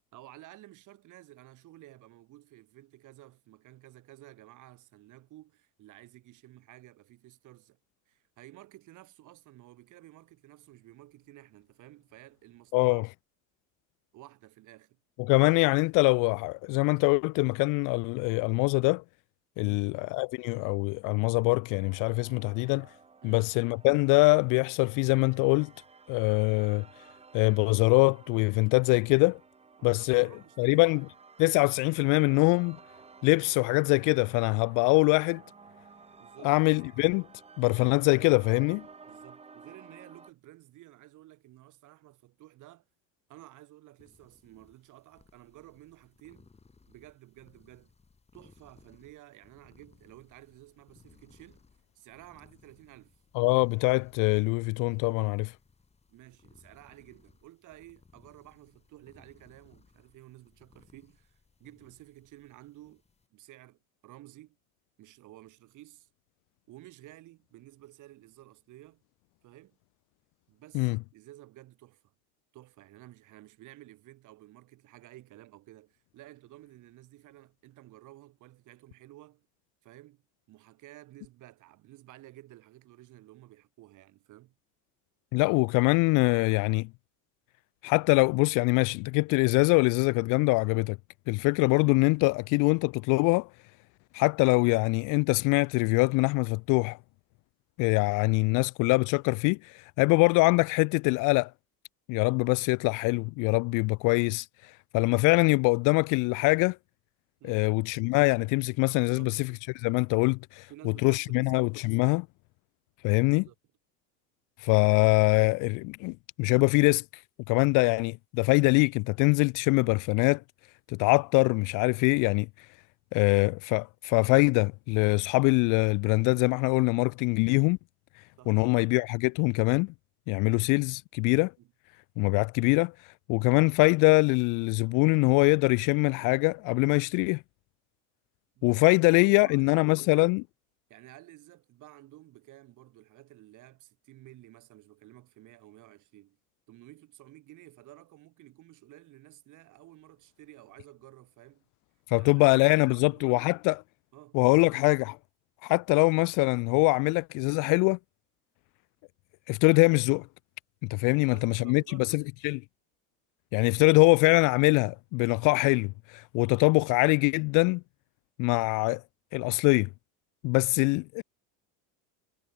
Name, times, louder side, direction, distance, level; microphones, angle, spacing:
voice 1, 0.1-7.8 8.1-13.0 14.1-15.0 19.6-19.9 23.2-23.5 29.8-31.0 31.7-32.1 36.2-36.5 39.1-42.9 43.3-46.5 46.9-47.9 48.3-51.6 51.9-53.2 56.1-63.0 63.3-64.6 65.0-66.1 66.7-69.0 69.4-69.8 70.5-72.1 72.5-79.5 79.8-80.2 80.5-84.5 91.8-91.9 107.4-107.7 109.0-109.4 110.7-111.6 113.3-113.5 128.4-128.6 131.6-131.7 138.6-140.3 140.9-146.4 146.7-151.6 152.1-153.5 154.1-154.9 155.9-156.2 161.1-162.2 170.8-170.9, right 16 dB, 50° right, 2.4 m, -53 dB
voice 2, 12.7-13.1 15.2-19.0 19.6-22.9 23.2-25.7 26.1-26.8 27.3-29.4 29.8-30.3 30.6-31.0 31.4-32.8 33.2-35.4 36.4-37.3 37.6-38.9 53.3-55.5 70.7-71.0 85.3-86.9 87.8-91.0 91.3-93.5 94.1-97.0 97.8-101.5 102.1-104.5 104.9-106.8 107.4-109.5 109.8-112.3 113.0-113.5 114.6-117.0 117.5-120.4 120.9-122.5 123.1-127.8 128.5-129.9 130.3-131.5 132.2-132.9 133.3-137.4 138.6-140.4 152.1-153.8 154.3-155.1 155.6-158.0 159.5-160.3 160.8-162.6 163.5-167.8 168.4-169.0 169.3-169.9 170.4-171.2, left 27 dB, 55° left, 0.4 m, -23 dB
sound 1, 21.7-40.3, right 5 dB, 15° right, 1.9 m, -54 dB
sound 2, 44.0-63.3, left 4 dB, 15° left, 5.4 m, -62 dB
cardioid pair, 135°, 40 cm